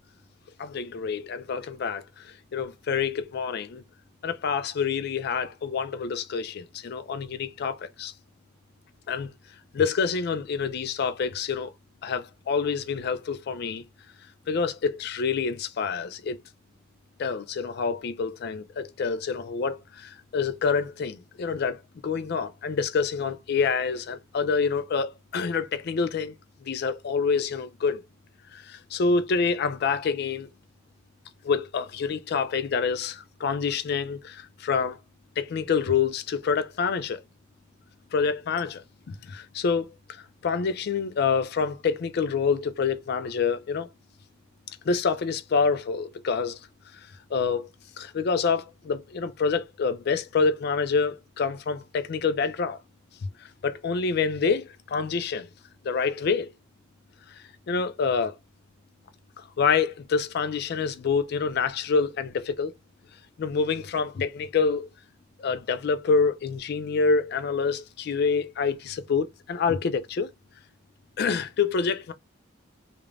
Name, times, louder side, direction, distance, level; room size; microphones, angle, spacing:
voice 1, 0.6-3.8 4.2-8.1 9.1-9.3 9.7-11.7 12.0-13.8 14.5-16.4 17.2-26.3 26.7-28.0 28.5-30.5 31.4-35.0 35.4-37.2 38.1-38.8 39.1-39.9 40.4-43.9 44.9-46.6 47.3-47.7 48.0-52.8 53.2-53.3 53.6-55.5 55.8-56.5 57.7-58.4 59.6-62.7 63.4-64.9 65.4-70.3 71.2-72.1, left 5 dB, 50° left, 0.3 m, -27 dB
2.4 x 2.0 x 3.2 m
head